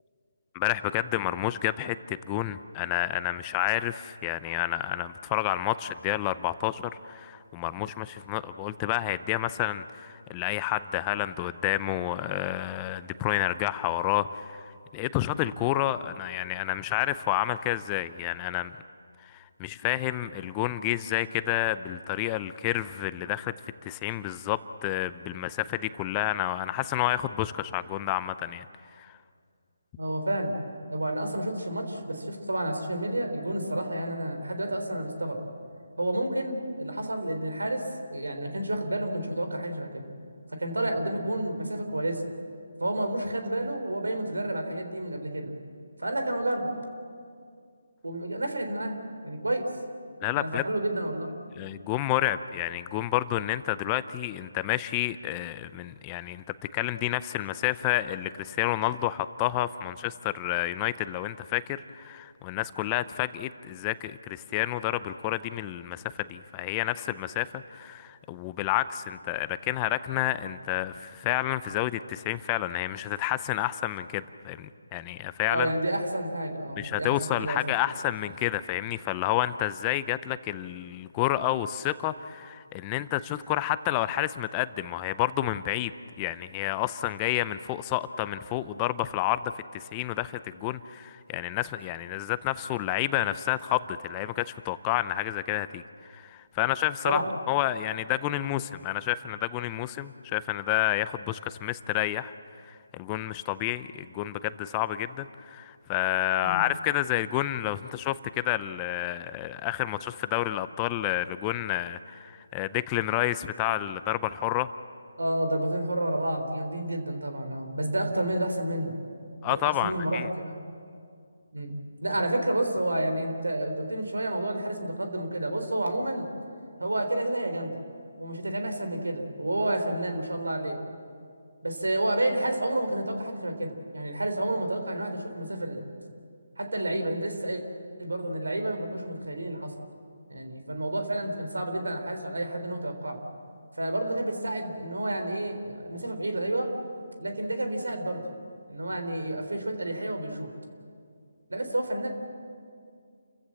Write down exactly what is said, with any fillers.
امبارح بجد مرموش جاب حتة جون. انا انا مش عارف يعني، انا انا بتفرج على الماتش الدقيقة ال اربعتاشر ومرموش ماشي في م- قلت بقى هيديها مثلا لأي حد، هالاند قدامه، آه، دي بروين رجعها وراه. لقيته شاط الكورة. انا يعني انا مش عارف هو عمل كده ازاي، يعني انا مش فاهم الجون جه ازاي كده بالطريقة الكيرف اللي دخلت في التسعين بالظبط، آه، بالمسافة دي كلها. انا انا حاسس ان هو هياخد بوشكاش على الجون ده عامة يعني. هو فعلا. هو انا اصلا ما شفتش الماتش، بس شفت طبعا على السوشيال ميديا الجون. الصراحه يعني انا لحد دلوقتي اصلا انا مستغرب. هو ممكن اللي حصل ان الحارس يعني ما كانش واخد باله، ما كانش متوقع حاجه شبه كده، فكان طالع قدام الجون مسافه كويسه. فهو مرموش خد باله، وهو باين متدرب على الحاجات دي من قبل كده، فقال لك انا اجرب، ونفعت معاه. يعني كويس. لا لا انا بجد. بحبه جدا والله. جون مرعب يعني. جون برضو ان انت دلوقتي انت ماشي، آه، من يعني انت بتتكلم دي نفس المسافة اللي كريستيانو رونالدو حطها في مانشستر آه، يونايتد لو انت فاكر. والناس كلها اتفاجئت ازاي ك- كريستيانو ضرب الكرة دي من المسافة دي، فهي نفس المسافة. وبالعكس انت راكنها ركنة، انت فعلا في زاوية التسعين، فعلا هي مش هتتحسن احسن من كده، فاهمني يعني فعلا. اه دي احسن حاجه، اه مش دي احسن هتوصل حاجه لحاجة فعلا. أحسن من كده، فاهمني؟ فاللي هو أنت إزاي جاتلك الجرأة والثقة إن أنت تشوط كرة حتى لو الحارس متقدم، وهي برضه من بعيد يعني، هي أصلا جاية من فوق، سقطة من فوق وضربة في العارضة في التسعين ودخلت الجون. يعني الناس، يعني الناس ذات نفسه، اللعيبة نفسها اتخضت، اللعيبة ما كانتش متوقعة إن حاجة زي كده هتيجي. فأنا شايف الصراحة إن اه هو يعني ده جون الموسم. أنا شايف إن ده جون الموسم، شايف إن ده ياخد بوشكاس مستريح. الجون مش طبيعي، الجون بجد صعب جدا. فعارف كده زي الجون، لو انت شفت كده ال- اخر ماتشات في دوري الابطال، لجون ديكلين رايس بتاع الضربة الحرة. اه ضربتين حره ورا بعض جامدين جدا طبعا، اه بس ده اكتر منه، ده احسن منه. اه ده احسن طبعا منه بمراحل اكيد. كمان. مم. لا على فكره بص، هو يعني انت انت قلت لي من شويه موضوع الحارس متقدم وكده. بص هو عموما هو كده كده هي جامده، ومش هتتلعب احسن من كده، وهو فنان ما شاء الله عليه. بس هو باين الحارس عمره ما كان يتوقع حاجه شبه كده. يعني الحارس عمره ما يتوقع ان واحد يشوط المسافه دي. حتى اللعيبه انت لسه قايل برضه ان اللعيبه ما كانوش متخيلين اللي حصل. يعني فالموضوع فعلا كان صعب جدا على الحارس وعلى اي حد ان هو يتوقعه. فبرضه ده كان بيساعد ان هو يعني ايه، مسافه بعيده ايوه، لكن ده كان بيساعد برضه ان هو يعني يبقى فيه شويه اريحيه وبيشوط. لا بس هو فنان.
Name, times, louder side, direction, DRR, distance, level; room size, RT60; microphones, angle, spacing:
voice 1, 0.5-18.8 19.2-23.5 23.8-28.6 29.0-29.1 50.2-50.6 51.6-56.4 56.7-75.7 76.8-85.9 86.2-95.8 96.1-97.2 97.5-102.3 102.6-114.7 119.4-120.3, left 14 dB, 20° left, 14 dB, 0.5 m, -29 dB
voice 2, 30.0-30.6 30.9-35.5 36.0-40.1 40.6-42.3 42.8-45.5 46.0-46.7 48.0-48.9 49.2-49.7 50.3-51.3 75.5-77.6 97.0-97.4 106.4-106.6 115.2-119.0 119.5-120.5 121.5-126.3 126.8-127.8 128.1-130.8 131.6-135.9 136.6-137.6 138.0-139.7 140.3-143.2 143.7-146.7 147.2-148.2 148.7-150.5 151.5-152.1, right 1 dB, 90° right, 6 dB, 3.8 m, -30 dB
29.0 x 15.5 x 7.7 m, 2.3 s
figure-of-eight pair, 155°, 0 cm